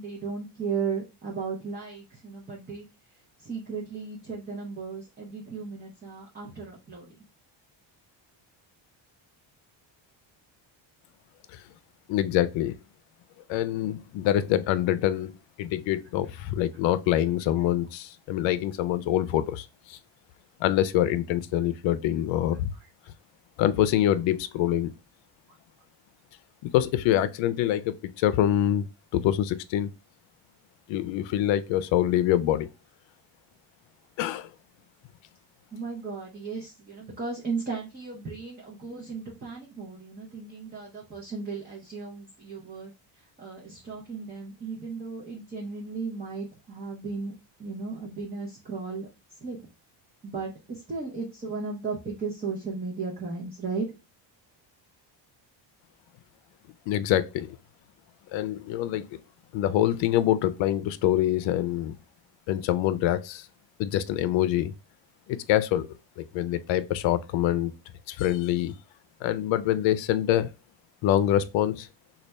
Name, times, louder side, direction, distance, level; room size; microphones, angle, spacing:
voice 1, 0.0-2.8 3.4-7.2 17.6-17.7 22.7-22.9 35.7-42.9 43.2-49.1 49.4-49.6 50.2-53.9, right 4 dB, 20° right, 0.6 m, -35 dB
voice 2, 12.1-12.7 13.5-15.3 15.6-20.0 20.6-22.7 23.6-24.9 26.7-28.9 29.1-29.9 30.9-32.7 34.2-34.5 56.9-57.6 58.3-59.2 59.5-62.0 62.5-63.5 63.8-64.7 65.3-65.9 66.2-67.7 68.1-68.7 69.2-70.5 71.0-71.9, left 12 dB, 75° left, 0.5 m, -25 dB
3.3 x 2.4 x 4.1 m
cardioid pair, 170°, 46 cm